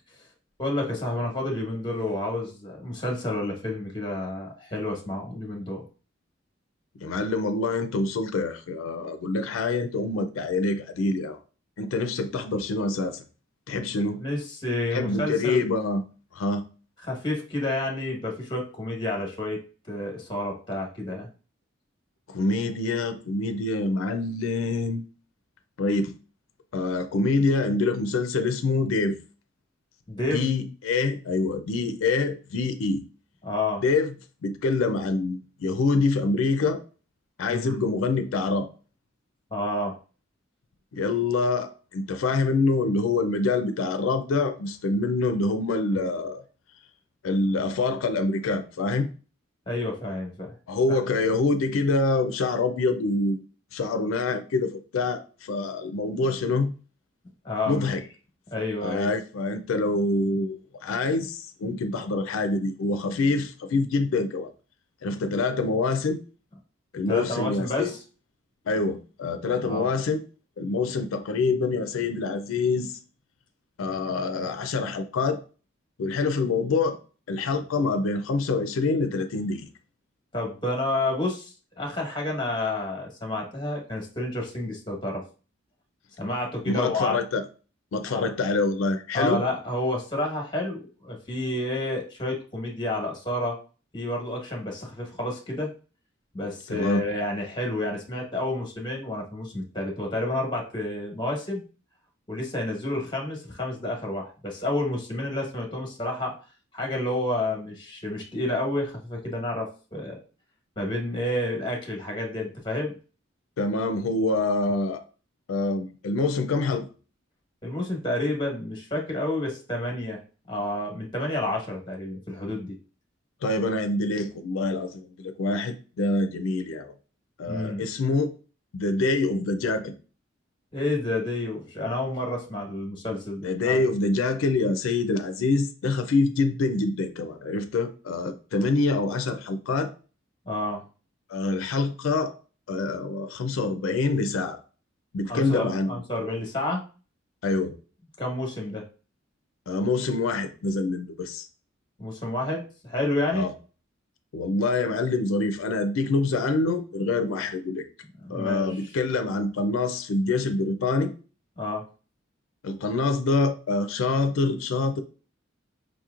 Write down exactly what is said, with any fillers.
بقول لك يا صاحبي، انا فاضي اليومين دول وعاوز مسلسل ولا فيلم كده حلو اسمعه اليومين دول. يا معلم والله انت وصلت يا اخي. اقول لك حاجه، انت امك داعيه ليك عديل يا عم. انت نفسك تحضر شنو اساسا؟ تحب شنو؟ لسه تحب مسلسل قريبه؟ ها؟ خفيف كده يعني، يبقى فيه شوية كوميديا على شوية آه، إثارة بتاع كده. كوميديا كوميديا يا معلم. طيب. آه كوميديا، عندي لك مسلسل اسمه ديف. ديف. دي اي ايوه دي اي في اي. اه. ديف بيتكلم عن يهودي في امريكا عايز يبقى مغني بتاع راب. اه. يلا انت فاهم انه اللي هو المجال بتاع الراب ده مستلم منه اللي هم ال- الافارقه الامريكان، فاهم؟ ايوه، فاهم فاهم هو فاهم. كيهودي كده وشعر ابيض وشعره ناعم كده فبتاع، فالموضوع شنو؟ اه. مضحك. ايوه ايوه. هاي فانت لو عايز ممكن تحضر الحاجه دي، هو خفيف خفيف جدا كمان. عرفت ثلاثة مواسم. ثلاثة الموسم يا مواسم سيدي. بس. ايوه آه، ثلاثة اه. مواسم. الموسم تقريبا يا سيدي العزيز آه عشر حلقات. والحلو في الموضوع الحلقة ما بين خمسة وعشرين ل ثلاثين دقيقة. طب انا بص، اخر حاجة انا سمعتها كان سترينجر سينجز، لو تعرف. سمعته كده ما وقعدت. اتفرجت ما اتفرجت عليه والله. اه، حلو. لا هو الصراحة حلو. في ايه شوية كوميديا على إثارة، في برضه أكشن بس خفيف خالص كده. بس آه، تمام. يعني حلو يعني. سمعت أول موسمين وأنا في الموسم التالت، هو تقريبا أربع آه، مواسم. ولسه هينزلوا الخامس الخامس ده آخر واحد. بس أول موسمين اللي أنا سمعتهم الصراحة حاجة اللي هو مش مش تقيلة قوي، خفيفة كده، نعرف آه، ما بين إيه الأكل الحاجات دي، أنت فاهم. تمام. هو آه الموسم كم حلقة؟ الموسم تقريبا مش فاكر قوي، بس تمانية، آه من تمانية ل عشرة تقريبا في الحدود دي. طيب أنا عندي لك والله العظيم، عندي لك واحد ده جميل يعني. آه امم. اسمه The Day of the Jackal. ايه ده ديو؟ انا اول مره اسمع المسلسل The ده Day of اه. the Jackal يا سيد العزيز، ده خفيف جدا جدا كمان. عرفته آه ثمانية أو عشر حلقات. اه. آه الحلقة آه خمسة وأربعين لساعة. بيتكلم خمسة عن خمسة وأربعين ساعه. أيوه. كم موسم ده؟ آه موسم واحد نزل منه بس. موسم واحد حلو يعني. اه والله يا معلم ظريف. انا اديك نبذه عنه من غير ما احرقه لك. آه ماشي. بيتكلم عن قناص في الجيش البريطاني. اه. القناص ده آه شاطر شاطر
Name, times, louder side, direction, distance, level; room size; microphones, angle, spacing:
voice 1, 0.6-5.8 14.2-15.7 17.0-19.6 19.9-21.3 30.1-30.5 33.4-33.8 37.5-37.8 39.5-39.9 49.7-50.5 50.9-51.0 57.4-57.9 58.5-59.1 67.1-68.0 69.6-69.9 80.3-85.2 86.2-87.2 88.1-88.3 89.1-93.6 93.9-95.7 96.3-101.6 102.3-106.4 106.7-110.2 110.8-112.9 117.6-120.2 120.5-122.8 127.4-127.8 130.7-133.8 140.4-140.8 145.3-146.8 148.2-148.8 152.0-153.5 158.2-158.8 161.6-161.8, left 1 dB, 25° left, 1.2 m, -30 dB
voice 2, 7.0-11.4 11.8-13.2 13.7-14.2 14.9-16.0 16.3-16.6 22.3-25.0 25.8-26.1 26.7-29.2 30.3-33.0 33.8-34.1 34.4-36.8 37.4-38.7 40.9-46.4 47.2-49.1 50.7-53.4 53.7-56.7 57.7-58.0 58.8-64.5 65.0-66.2 66.9-67.9 68.7-70.2 70.6-73.0 73.8-75.4 76.0-77.0 77.3-79.7 86.7-87.4 87.9-89.4 96.7-97.0 113.6-115.0 115.5-116.9 123.4-126.9 127.4-128.3 128.7-129.9 133.4-139.9 141.3-142.3 142.7-144.6 145.1-146.0 147.4-147.7 149.7-151.5 153.3-153.5 154.3-157.8 158.3-161.1 162.6-165.0, left 3 dB, 90° left, 0.4 m, -26 dB
5.2 x 2.9 x 2.4 m
head